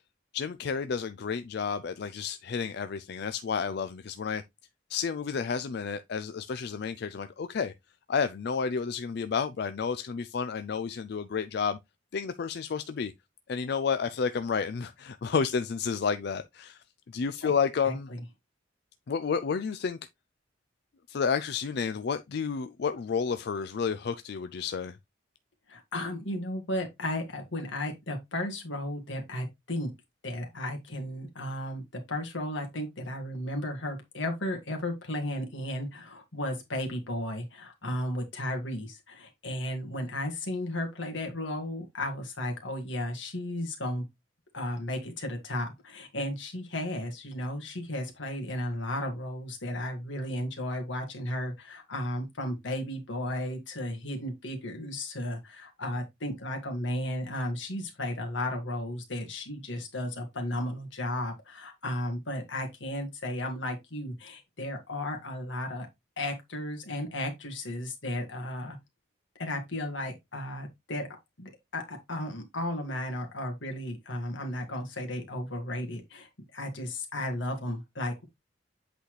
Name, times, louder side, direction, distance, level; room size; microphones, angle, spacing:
voice 1, 0.3-4.4 4.9-7.7 8.1-11.8 12.1-13.1 13.5-18.1 19.1-20.0 21.1-25.0, left 6 dB, 60° left, 0.4 m, -31 dB
voice 2, 17.8-18.2 25.7-29.9 30.2-44.0 44.5-65.9 66.2-68.8 69.4-71.1 71.4-78.2, left 1 dB, 85° left, 2.0 m, -34 dB
8.0 x 4.2 x 3.2 m
head